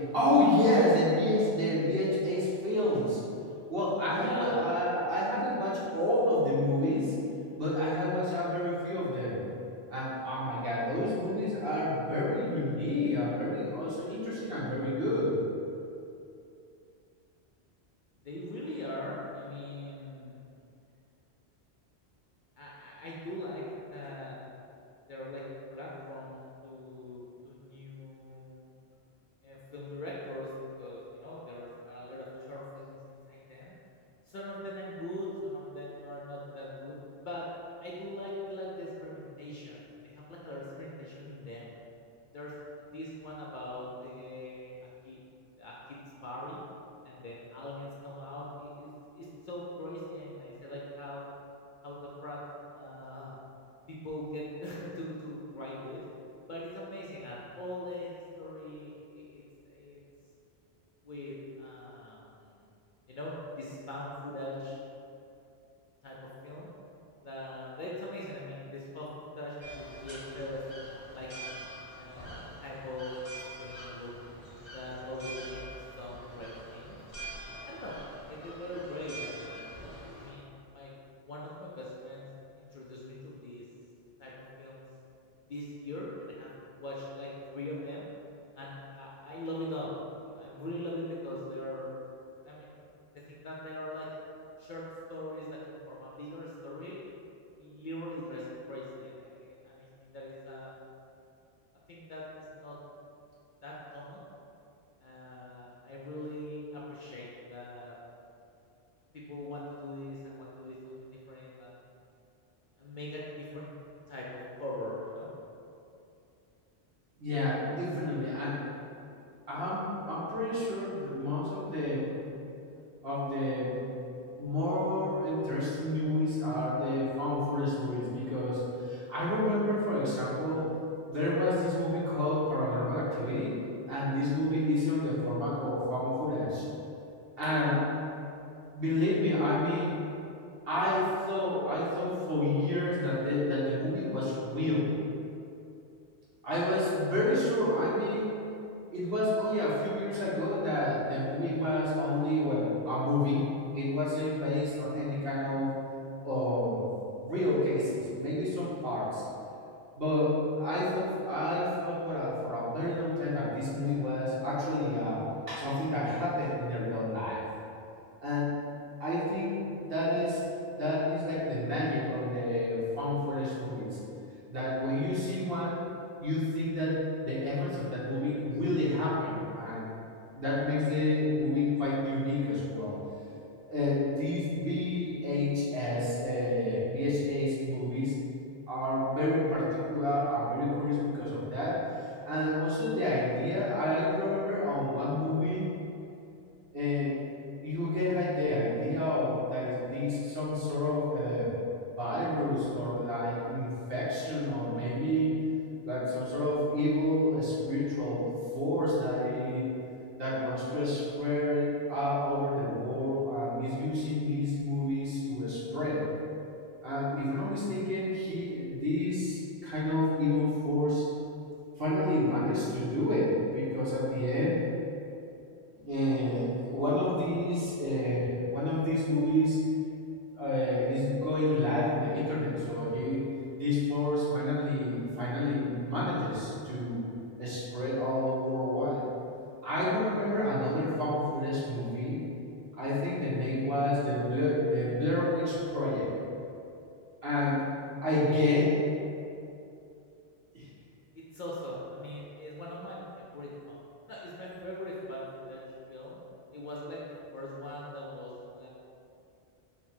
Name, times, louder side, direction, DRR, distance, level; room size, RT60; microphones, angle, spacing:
voice 1, 0.0-3.2 3.7-7.1 7.6-9.4 9.9-15.4 117.2-118.6 119.5-122.4 123.0-123.8 124.1-130.7 131.1-133.5 133.9-136.6 137.4-137.7 138.2-138.4 138.7-140.0 140.7-144.9 146.4-148.3 148.9-153.4 153.7-155.7 156.2-156.9 157.2-159.2 160.0-167.4 168.2-168.5 169.0-170.4 170.7-174.0 174.5-175.8 176.2-179.9 180.3-182.9 183.7-188.1 188.7-191.8 192.2-195.6 196.7-197.1 197.6-201.5 201.9-205.4 205.8-208.3 208.5-209.6 210.2-216.0 216.8-221.0 221.8-224.6 225.8-229.6 230.3-233.2 233.6-237.0 237.4-239.0 239.6-242.2 242.8-246.1 247.2-247.6 248.0-248.7 250.5-250.6, left 1 dB, 60° right, -8 dB, 1.2 m, -29 dB
voice 2, 4.1-4.6 18.2-20.4 22.6-23.6 23.9-24.4 25.1-25.4 25.7-28.7 29.4-30.5 30.8-33.0 33.3-33.7 34.3-37.0 37.2-37.5 37.8-41.7 42.3-44.7 45.0-45.2 45.6-46.6 47.0-51.3 51.8-52.4 52.7-53.4 53.9-56.0 56.5-60.0 61.0-62.6 63.1-64.8 66.0-66.7 67.2-70.6 71.1-71.4 72.0-74.1 74.7-75.6 76.0-77.0 77.7-78.0 78.3-79.7 80.1-80.9 81.2-82.3 82.6-83.6 84.2-84.3 84.6-84.9 85.4-86.5 86.8-88.1 88.6-90.0 90.2-92.0 92.4-92.8 93.3-94.1 94.6-97.0 97.5-100.7 101.9-102.8 103.6-104.2 105.0-108.0 109.1-111.7 112.8-113.7 114.1-115.3 137.5-137.8 248.3-248.4 251.1-253.8 254.1-255.6 255.9-256.2 256.5-257.0 257.3-258.7, left 1 dB, 60° left, -5 dB, 0.6 m, -41 dB
sound 1, 69.6-80.3, right 1 dB, 30° left, 0.9 m, -45 dB
4.1 x 2.2 x 4.3 m, 2.6 s
omnidirectional pair, 1.1 m